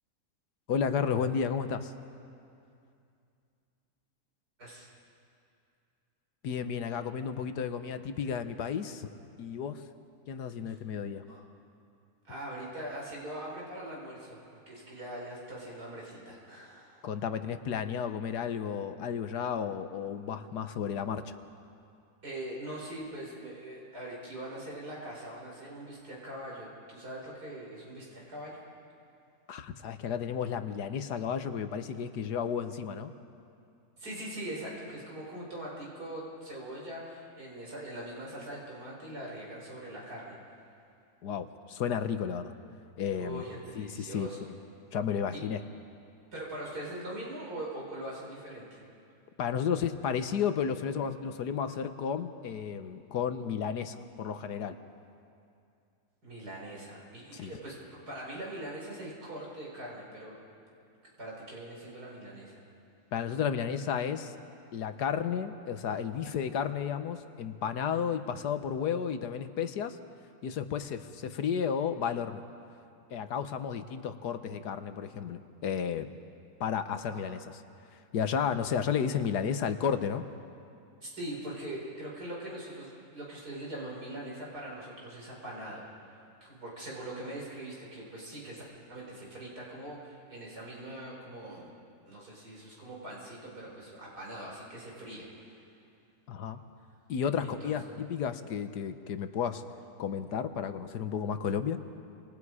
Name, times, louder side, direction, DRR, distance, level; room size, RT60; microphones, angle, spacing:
voice 1, 0.7-1.9 6.4-9.8 10.3-11.2 17.0-21.3 29.5-33.1 41.2-42.5 43.0-43.4 43.7-44.3 44.9-45.6 49.4-54.8 57.3-57.5 63.1-64.3 64.7-70.0 70.4-72.4 73.1-76.1 76.6-77.6 78.1-80.2 96.3-96.6 97.1-99.6 100.0-101.8, left 7 dB, 85° left, 9 dB, 1.6 m, -32 dB
voice 2, 12.2-14.4 14.7-17.1 22.2-28.6 34.0-40.4 43.1-44.5 45.3-45.4 46.3-48.9 56.2-60.4 61.2-62.6 67.9-68.0 77.1-77.4 81.0-85.8 86.4-91.7 92.0-95.7 97.4-97.9, right 1 dB, 75° right, -3 dB, 5.8 m, -42 dB
29.5 x 26.5 x 4.9 m, 2.5 s
omnidirectional pair, 1.7 m